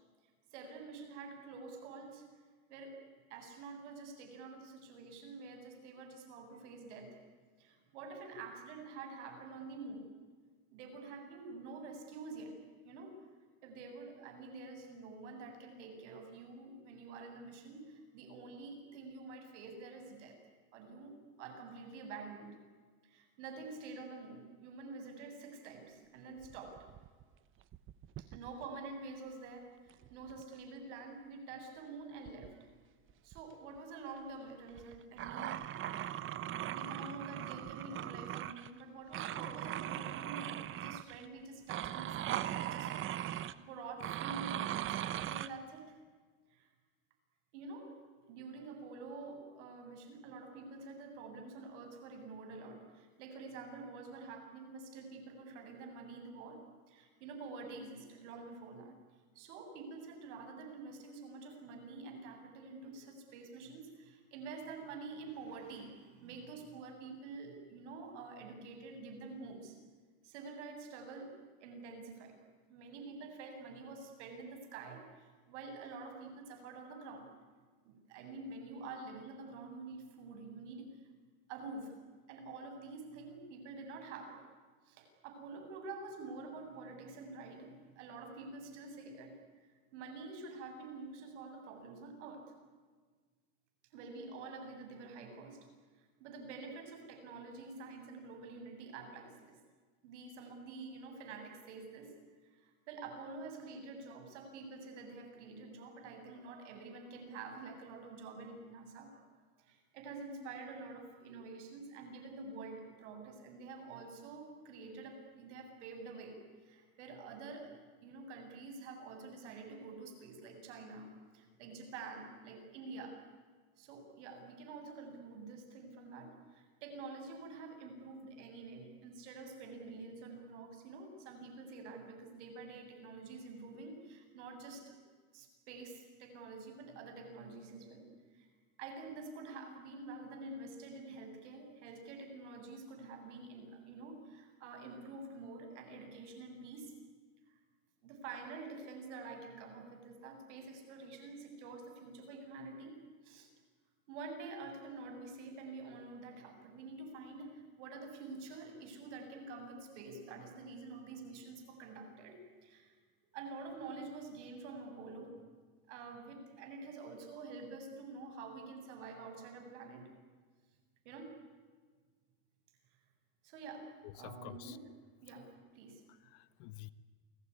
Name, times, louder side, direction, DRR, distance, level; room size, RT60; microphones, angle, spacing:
voice 1, 0.5-2.3 2.7-3.0 3.3-7.1 7.6-10.0 10.7-12.5 12.8-13.2 13.6-20.4 20.7-22.5 23.0-26.9 28.2-32.6 33.2-35.8 36.7-46.0 46.5-46.7 47.5-48.0 48.2-59.0 59.4-69.8 70.2-72.4 72.7-77.3 77.8-80.9 81.5-81.9 82.3-84.4 84.9-89.4 89.9-92.4 93.9-95.7 96.2-99.6 100.0-102.1 102.5-102.6 102.9-109.3 109.6-123.2 123.8-135.0 135.3-138.5 138.8-146.9 147.5-147.6 148.0-153.0 153.2-153.5 154.1-162.9 163.3-165.4 165.9-170.1 171.0-171.3 173.4-173.9 174.1-174.8 175.2-175.5 175.7-176.0, right 3 dB, 85° right, 5 dB, 7.5 m, -48 dB
sound 1, 26.4-27.3 27.6-28.6 30.0-30.5 32.3-32.5 33.1-33.4 33.8-33.9 34.8-38.8 39.1-41.3 41.7-43.5 44.0-45.5, right 12 dB, 35° right, 1.0 m, -39 dB
voice 2, 174.0-174.8 176.1-176.9, left 16 dB, 65° left, 15 dB, 1.4 m, -50 dB
28.5 x 20.5 x 9.9 m, 1.5 s
supercardioid pair, 145°, 34 cm